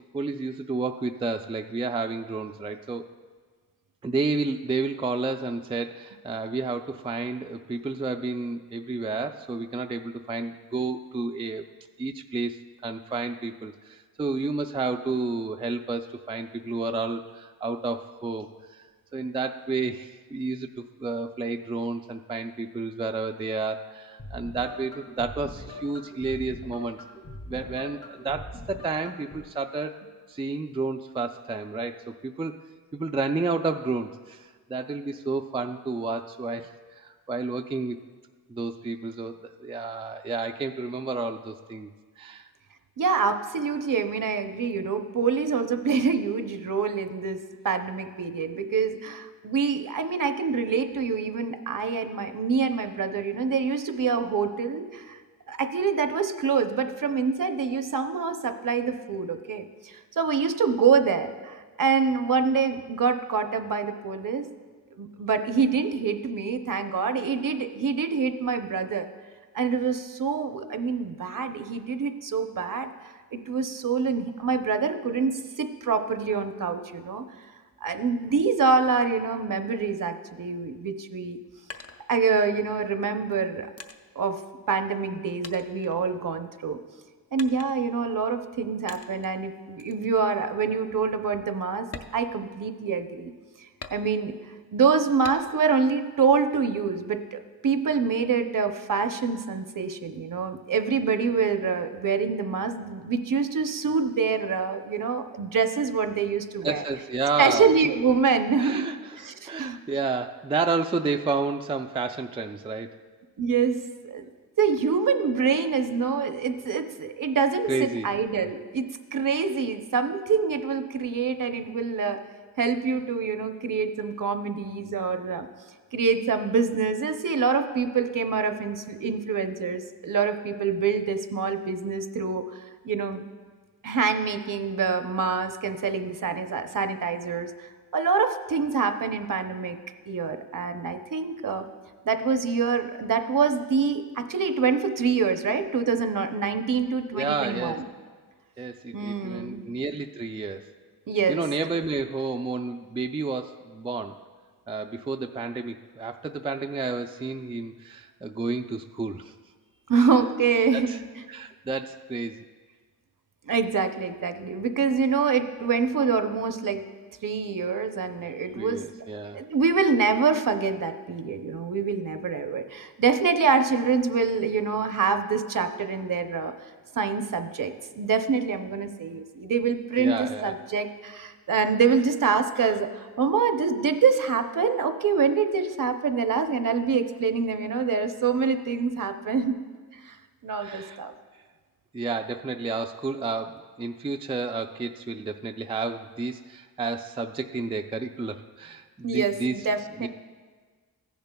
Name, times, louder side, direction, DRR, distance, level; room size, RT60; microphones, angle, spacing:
voice 1, 0.1-3.0 4.0-11.6 12.0-12.6 12.8-18.8 19.1-27.0 27.5-29.9 30.3-32.5 32.9-38.0 38.5-41.9 42.2-42.5 106.6-107.7 108.6-113.0 117.7-118.1 147.1-147.8 148.6-150.7 151.3-154.2 154.7-159.3 160.0-160.1 160.7-161.0 161.3-162.5 168.5-169.4 180.0-180.5 190.6-191.0 191.9-199.6 200.0-200.1, right 3 dB, 15° right, 5 dB, 0.3 m, -31 dB
sound 1, 24.2-29.4, left 1 dB, 55° left, 1.7 m, -41 dB
voice 2, 43.0-55.2 55.5-64.5 65.0-69.1 69.5-72.9 73.3-77.2 77.8-81.4 82.1-83.7 84.2-84.4 84.7-86.8 87.3-91.9 92.1-93.3 93.9-94.3 94.7-106.8 107.4-108.9 109.2-109.8 113.4-114.3 114.6-122.2 122.6-125.5 125.9-132.4 132.8-133.2 133.8-139.8 140.1-141.6 142.1-147.8 148.9-149.6 151.1-151.4 159.9-160.9 163.5-166.8 167.2-168.8 169.3-176.5 177.0-189.6 190.0-190.2 190.4-191.1 199.0-200.1, right 5 dB, 60° right, 8 dB, 0.6 m, -25 dB
sound 2, 81.2-82.7 83.3-85.1 85.4-86.6 87.4-88.0 88.9-89.4 89.8-90.1 90.5-90.6 91.0-91.2 91.8-93.0 93.8-94.5 95.2-95.8 96.2-97.0, left 4 dB, 40° left, 0.5 m, -45 dB
15.0 x 10.5 x 2.2 m, 1.5 s
wide cardioid pair, 95°, 38 cm